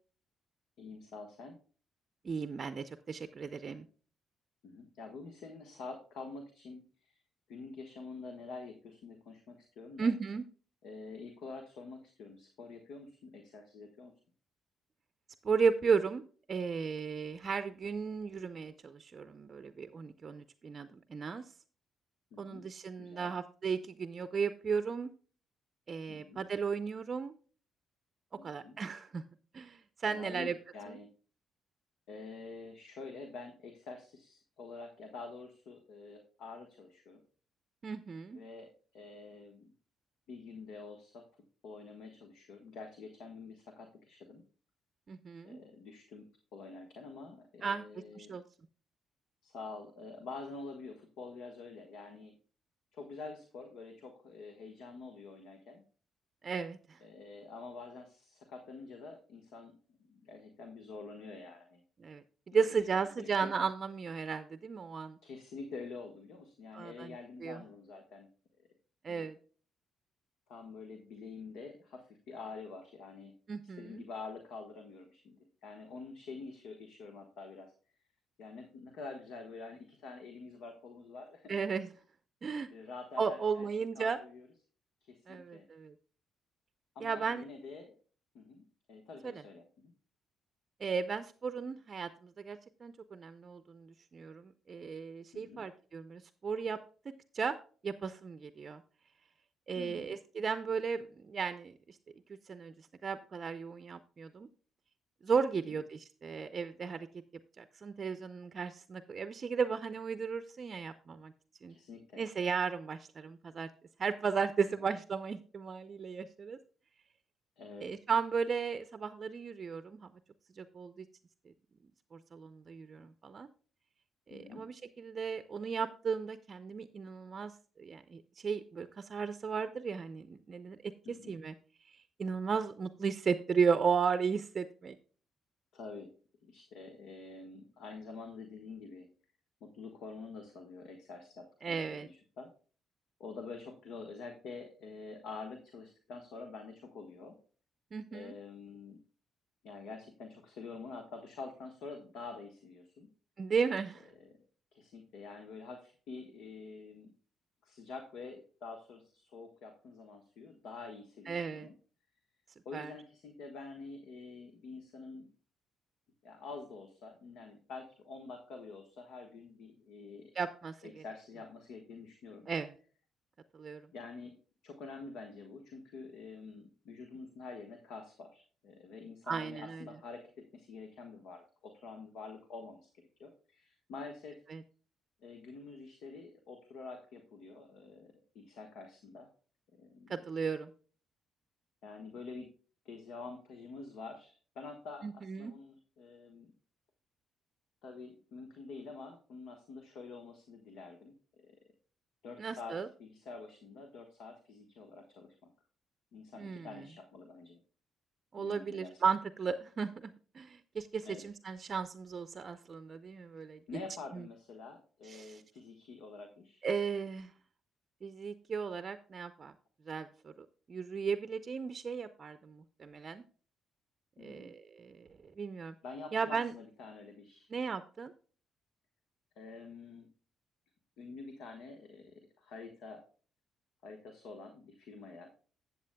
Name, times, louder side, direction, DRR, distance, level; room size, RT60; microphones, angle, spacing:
voice 1, 0.8-1.6 4.6-7.2 7.5-10.1 10.8-14.1 22.3-22.7 23.0-23.3 26.1-26.4 28.4-28.8 30.1-31.1 32.1-37.2 38.3-39.7 40.3-41.3 41.6-44.4 45.4-48.4 49.4-52.3 52.9-55.8 57.0-61.8 62.5-63.5 65.2-68.3 69.1-69.3 70.5-73.3 73.8-77.7 78.4-81.5 82.7-83.6 83.9-84.5 85.0-85.7 86.9-87.9 88.3-89.9 95.3-95.7 99.7-100.2 105.7-105.8 111.7-112.2 114.6-114.9 117.6-117.9 124.3-124.6 131.0-131.3 135.7-136.1 136.4-139.1 139.6-142.5 143.2-147.3 148.1-149.0 149.6-153.1 154.2-154.3 154.7-157.1 157.6-161.7 162.6-165.3 166.2-170.3 170.8-172.5 173.9-174.4 174.6-184.4 185.2-189.3 189.8-190.2 191.8-192.5 192.8-196.5 197.8-201.6 202.2-205.5 206.1-207.6 208.4-209.0 211.0-211.2 213.7-216.6 224.2-224.5 225.8-227.5 229.4-230.1 231.0-233.0 233.8-235.3, left 4 dB, 80° left, 5 dB, 1.2 m, -47 dB
voice 2, 2.2-3.8 10.0-10.4 15.4-16.2 16.5-21.5 22.4-25.1 25.9-27.3 28.4-29.2 29.5-30.5 30.9-31.0 37.8-38.4 45.1-45.6 47.6-47.8 48.2-48.4 56.4-57.0 62.0-62.2 62.5-65.2 66.7-67.1 67.4-67.6 69.0-69.4 73.5-74.1 81.5-81.9 82.4-82.7 83.2-84.2 85.3-85.9 87.0-87.4 89.2-89.4 90.8-96.8 97.3-97.6 97.8-98.8 99.7-102.0 102.5-104.5 105.2-107.1 107.6-111.3 111.6-111.7 112.2-113.7 114.0-116.6 117.8-120.1 120.6-121.1 121.5-121.6 122.1-123.5 124.3-130.8 131.3-131.5 131.9-135.0 141.6-142.1 147.9-148.3 153.4-154.1 161.3-161.7 162.7-162.9 170.3-171.0 172.5-172.7 173.5-173.8 179.3-179.9 184.5-184.6 190.1-190.7 195.0-195.5 202.4-202.9 206.4-206.9 208.3-213.6 214.1-214.2 215.1-215.4 216.6-217.3 218.0-219.5 219.9-223.2 224.2-225.7 226.1-226.5 227.5-228.1, right 5 dB, 40° right, 11 dB, 0.5 m, -35 dB
12.5 x 7.9 x 2.2 m, 0.40 s
cardioid pair, 90°, 0 cm